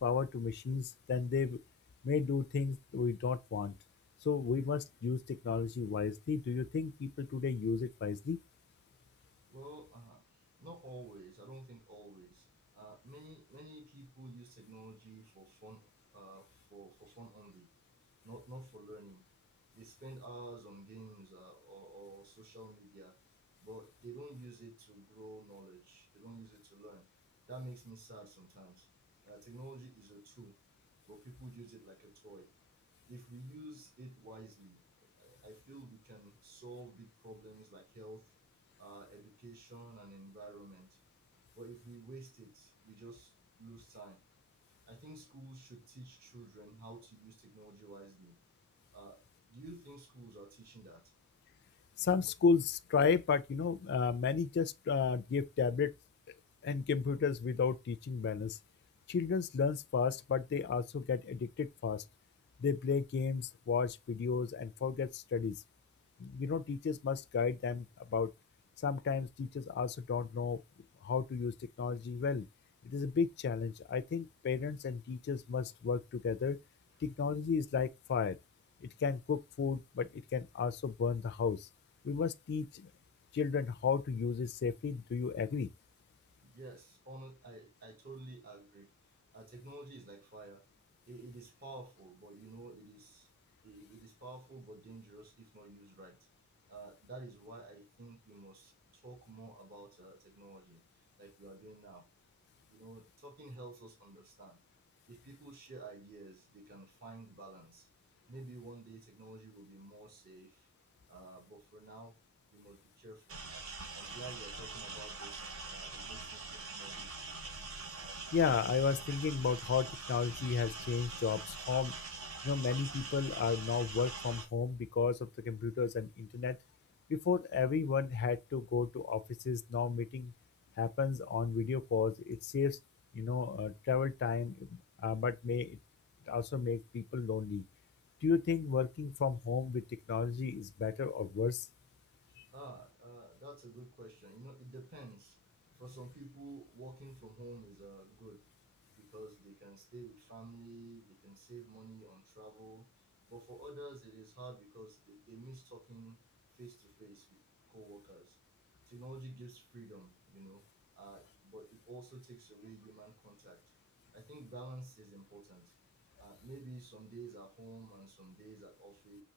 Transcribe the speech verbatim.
power to machines, then they may do things we don't want. So we must use technology wisely. Do you think people today use it wisely? Well, uh, not always. I don't think always. Uh, many many people use technology for fun, uh, for for fun only, not not for learning. They spend hours on games uh, or, or social media, but they don't use it to grow knowledge. They don't use it to learn. That makes me sad sometimes. Uh, technology is a tool, but people use it like a toy. If we use it wisely, I, I feel we can solve big problems like health, uh, education, and environment. But if we waste it, we just lose time. I think schools should teach children how to use technology wisely. Uh, do you think schools are teaching that? Some schools try, but you know, uh, many just uh, give tablets and computers without teaching balance. Children learn fast, but they also get addicted fast. They play games, watch videos, and forget studies. You know, teachers must guide them about. Sometimes teachers also don't know how to use technology well. It is a big challenge. I think parents and teachers must work together. Technology is like fire. It can cook food, but it can also burn the house. We must teach children how to use it safely. Do you agree? Yes, on, I, I totally agree. Uh, technology is like fire. It, it is powerful, but you know it is it, it is powerful but dangerous if not used right. Uh, that is why I think we must talk more about uh, technology, like we are doing now. You know, talking helps us understand. If people share ideas, they can find balance. Maybe one day technology will be more safe, uh, but for now, we must be careful. I'm glad we are talking about this. Uh, it makes me think more deeply. Yeah, I was thinking about how technology has changed jobs. Home, you know, many people are now work from home because of the computers and internet. Before everyone had to go to offices. Now meeting happens on video calls. It saves you know uh, travel time, uh, but may it also make people lonely. Do you think working from home with technology is better or worse? Ah, uh, that's a good question. You know, it depends. For some people, working from home is uh, good because they can stay with family, they can save money on travel. But for others, it is hard because they, they miss talking face to face with coworkers. Technology gives freedom, you know, uh, but it also takes away human contact. I think balance is important. Uh, maybe some days at home and some days at office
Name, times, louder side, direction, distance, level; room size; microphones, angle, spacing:
voice 1, 0.0-1.6 2.0-3.7 4.2-8.4 52.0-55.9 56.6-58.6 59.1-62.0 62.6-65.6 66.2-68.3 68.8-70.6 71.0-72.5 72.8-76.6 77.0-78.4 78.8-81.7 82.0-82.9 83.3-85.7 118.3-121.9 122.4-126.6 127.1-130.3 130.8-132.8 133.1-135.8 136.3-137.6 138.2-141.7 142.4-142.5, left 5 dB, 50° left, 0.4 m, -33 dB
voice 2, 9.2-12.5 12.7-17.7 18.0-19.3 19.7-23.2 23.6-27.1 27.5-28.9 29.2-30.5 31.1-32.5 33.1-34.9 35.2-38.3 38.8-41.0 41.6-43.3 43.6-44.2 44.9-48.4 48.9-51.0 86.4-88.9 89.3-90.6 91.1-93.3 93.6-96.3 96.7-102.1 102.7-104.6 105.1-107.9 108.3-110.7 111.1-112.2 112.5-113.4 113.9-117.4 142.4-145.4 145.7-148.5 148.9-156.2 156.5-157.4 157.7-158.4 158.9-160.7 160.9-163.6 164.1-165.8 166.2-169.2, right 2 dB, 45° right, 0.8 m, -52 dB
sound 1, 113.3-124.5, right 3 dB, 75° right, 1.1 m, -44 dB
6.3 x 3.0 x 2.8 m
head